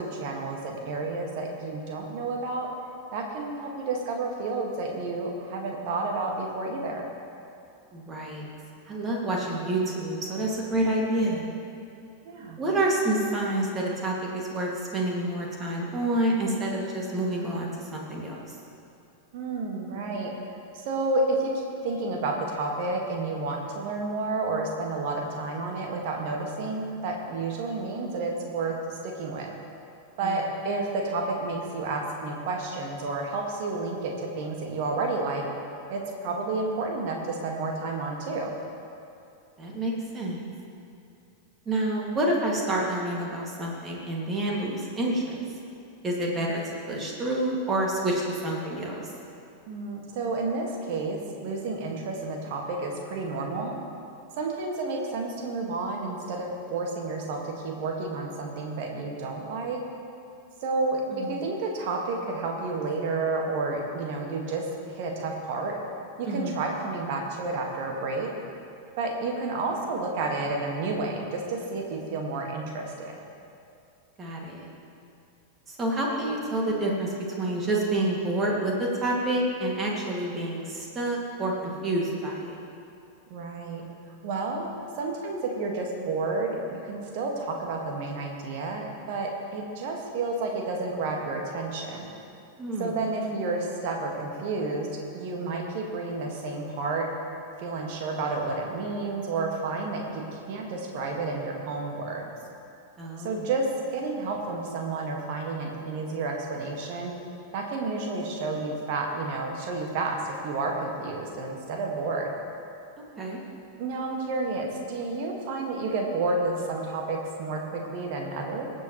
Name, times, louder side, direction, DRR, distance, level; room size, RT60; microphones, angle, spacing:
voice 1, 0.0-2.7 3.1-7.1 12.2-12.6 19.3-20.3 20.8-29.5 30.2-35.4 35.9-38.6 49.7-53.8 54.3-59.8 60.6-65.7 66.2-68.3 69.0-73.1 83.3-83.8 84.2-84.7 85.0-92.1 92.8-94.9 95.1-97.1 97.6-100.2 100.5-102.3 103.2-103.7 103.9-107.1 107.5-112.3 113.8-118.7, right 3 dB, 50° right, 1 dB, 1.9 m, -30 dB
voice 2, 7.9-8.5 8.8-11.5 12.6-18.6 30.2-30.4 39.6-40.4 41.7-45.4 46.0-46.6 46.9-49.1 61.1-61.5 66.2-66.6 74.2-74.7 75.7-82.6 92.6-93.0 103.0-103.4 113.2-113.4, right 1 dB, 20° right, -2 dB, 2.4 m, -28 dB
23.0 x 8.0 x 3.2 m, 2.6 s
figure-of-eight pair, 90°, 0 cm